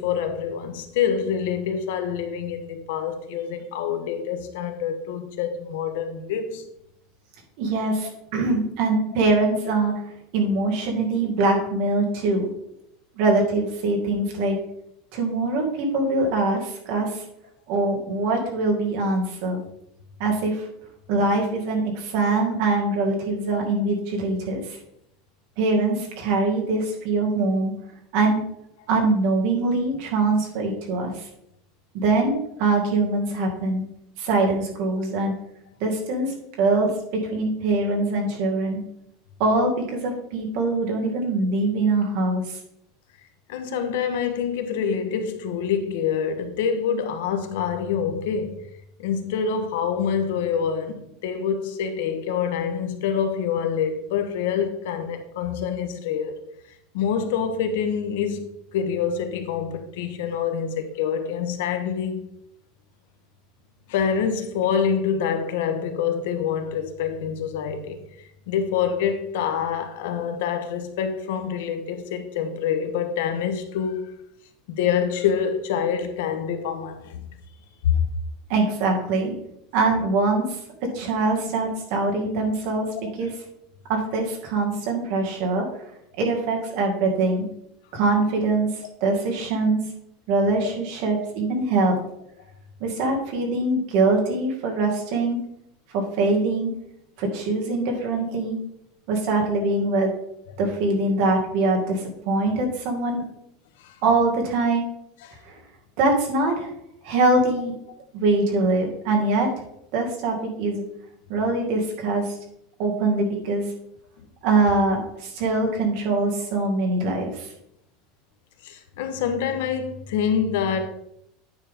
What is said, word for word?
for everyone. Still, relatives are living in the past using outdated standard to judge modern lives. Yes, and parents are emotionally blackmailed too. Relatives say things like, tomorrow people will ask us, or what will we answer? As if life is an exam and relatives are invigilators. Parents carry this fear home and unknowingly transfer it to us. Then arguments happen, silence grows, and distance builds between parents and children, all because of people who don't even live in our house. And sometimes I think if relatives truly cared, they would ask, are you okay? Instead of how much do you earn, they would say, take your time instead of you are late. But real con- concern is rare. Most of it in is curiosity, competition, or insecurity. And sadly, parents fall into that trap because they want respect in society. They forget that, uh, that respect from relatives is temporary, but damage to their ch- child can be permanent. Exactly. And once a child starts doubting themselves because of this constant pressure, it affects everything: confidence, decisions, relationships, even health. We start feeling guilty for resting, for failing, for choosing differently. We start living with the feeling that we are disappointed someone all the time. That's not healthy way to live, and yet this topic is really discussed openly because uh, still controls so many lives. And sometimes I think that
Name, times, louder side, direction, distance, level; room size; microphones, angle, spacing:
voice 1, 0.0-6.7 37.3-37.4 43.5-48.7 49.0-56.3 56.9-62.2 63.9-68.0 68.5-74.1 74.7-77.3 77.8-78.0 103.8-104.0 114.2-114.3 118.6-120.9, left 7 dB, 75° left, 1.1 m, -26 dB
voice 2, 7.6-9.9 10.3-12.5 13.1-14.6 15.1-17.2 17.7-19.6 20.2-20.7 21.1-24.8 25.6-27.7 28.1-28.4 28.9-31.3 31.9-33.8 34.2-35.3 35.8-38.8 39.4-42.6 78.5-79.3 79.7-80.6 80.9-82.9 83.2-83.3 83.9-85.7 86.2-87.5 87.9-88.7 89.0-89.9 90.3-92.0 92.8-95.4 95.9-96.7 97.2-98.6 99.1-100.1 100.6-103.2 104.0-104.9 105.5-105.6 106.0-106.7 107.0-107.7 108.1-109.5 109.9-110.9 111.3-112.4 112.8-113.7 114.4-117.5, right 2 dB, 55° right, 2.1 m, -23 dB
9.2 x 5.7 x 3.6 m
supercardioid pair, 170°, 0 cm